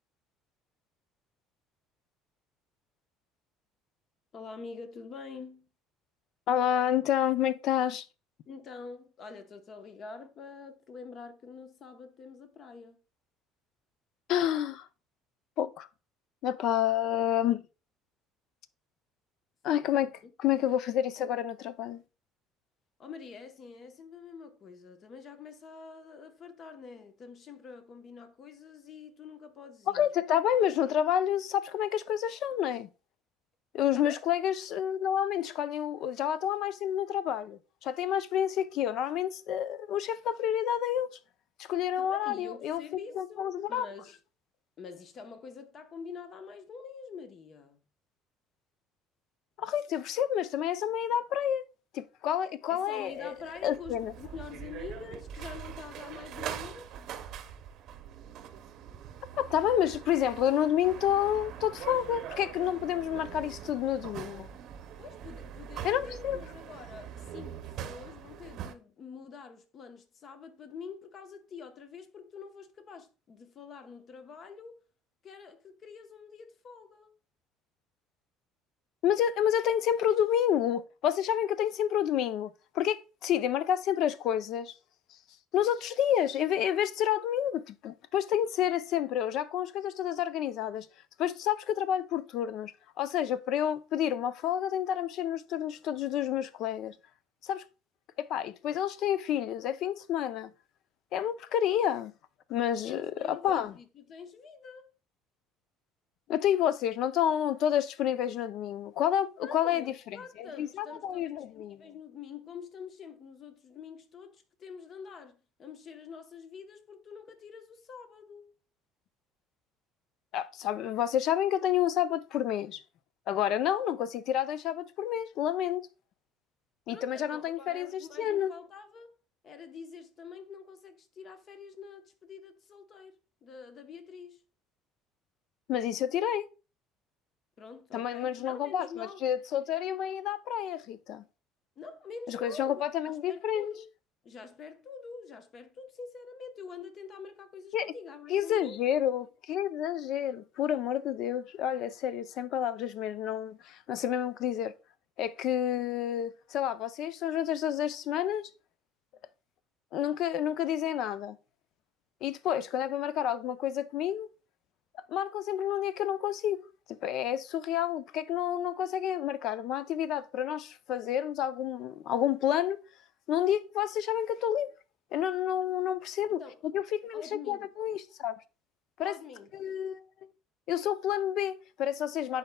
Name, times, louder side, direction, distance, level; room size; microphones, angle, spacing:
voice 1, 4.3-5.7 8.5-13.0 19.8-20.3 23.0-30.1 33.9-34.2 42.0-44.2 44.8-47.8 52.7-56.9 65.0-74.8 75.2-77.1 102.8-104.9 109.4-118.6 126.9-129.2 129.4-134.4 137.6-139.3 141.8-142.8 143.1-143.9 144.2-148.8 175.6-175.7 176.4-176.6 177.1-177.7 179.0-179.5 182.3-182.4, left 5 dB, 45° left, 0.9 m, -46 dB
voice 2, 6.5-8.1 14.3-14.9 15.6-15.9 16.4-17.6 19.6-20.1 20.4-22.0 29.9-32.9 33.7-41.1 41.6-42.8 43.2-43.9 49.6-51.6 51.9-53.3 53.6-54.1 59.3-64.5 65.8-66.4 79.0-84.7 85.5-90.9 91.2-96.9 97.4-97.6 98.2-100.5 101.1-102.1 102.5-103.8 106.3-111.8 120.3-122.8 123.3-125.8 126.9-128.5 135.7-136.5 137.9-141.2 142.3-143.7 147.7-147.9 148.3-154.7 155.2-158.5 159.9-161.4 162.2-164.3 165.1-166.6 166.9-172.8 173.3-174.7 175.1-176.4 176.7-178.3 179.0-179.2 179.5-180.3 180.7-182.4, left 10 dB, 65° left, 0.5 m, -29 dB
sound 1, 53.2-68.7, right 9 dB, 60° right, 0.7 m, -43 dB
10.5 x 4.3 x 2.2 m
cardioid pair, 120°, 0 cm